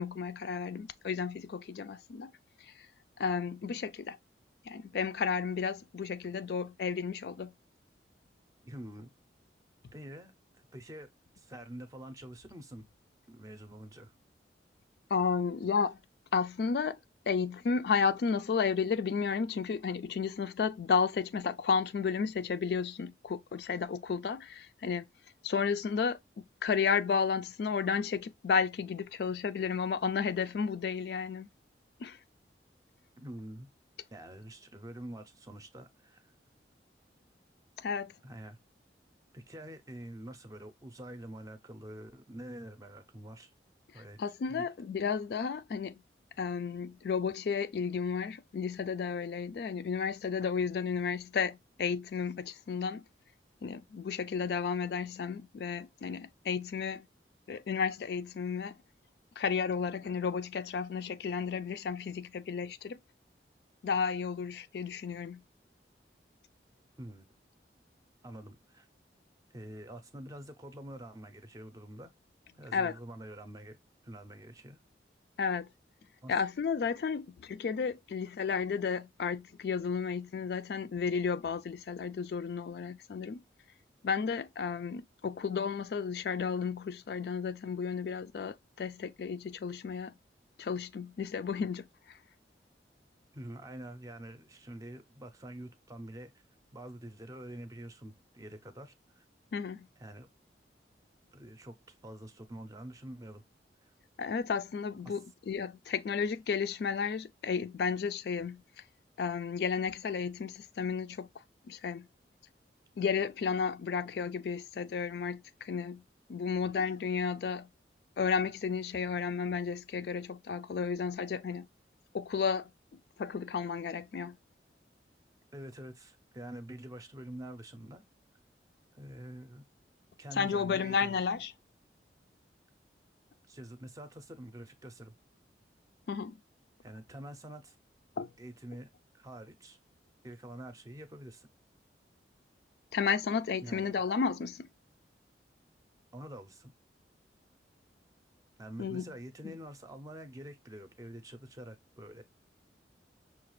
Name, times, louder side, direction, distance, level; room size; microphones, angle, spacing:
voice 1, 0.0-2.3 2.7-2.9 3.2-4.2 4.6-7.5 15.1-16.0 16.3-17.0 17.3-25.1 25.4-26.2 26.6-31.5 32.0-32.2 37.8-38.1 44.2-46.0 46.4-53.0 53.6-57.1 57.5-58.8 59.4-63.0 63.8-65.4 72.7-73.0 75.4-75.7 76.3-83.4 84.0-90.1 90.6-92.2 99.5-99.9 104.2-108.6 109.2-111.3 111.7-112.1 113.0-116.0 116.3-117.7 118.2-121.7 122.1-122.7 123.2-124.4 130.3-131.5 136.1-136.4 138.2-138.3 142.9-144.7 148.8-149.1 149.4-149.5, left 6 dB, 60° left, 0.3 m, -32 dB
voice 2, 8.6-9.1 9.9-12.8 13.3-14.1 33.2-33.7 34.1-36.3 38.2-38.6 39.3-43.5 43.9-44.2 44.5-44.7 67.0-67.3 68.2-68.9 69.5-72.1 72.6-73.8 74.0-74.8 76.2-76.3 93.3-96.4 96.7-99.3 100.0-100.3 101.3-103.4 103.8-103.9 105.0-105.2 125.5-128.0 128.9-129.6 130.2-131.2 133.5-135.1 136.8-137.8 138.4-138.9 139.1-139.8 140.2-141.5 143.6-143.9 146.1-146.7 148.6-152.2, right 1 dB, 20° right, 0.5 m, -46 dB
5.7 x 2.3 x 3.0 m
head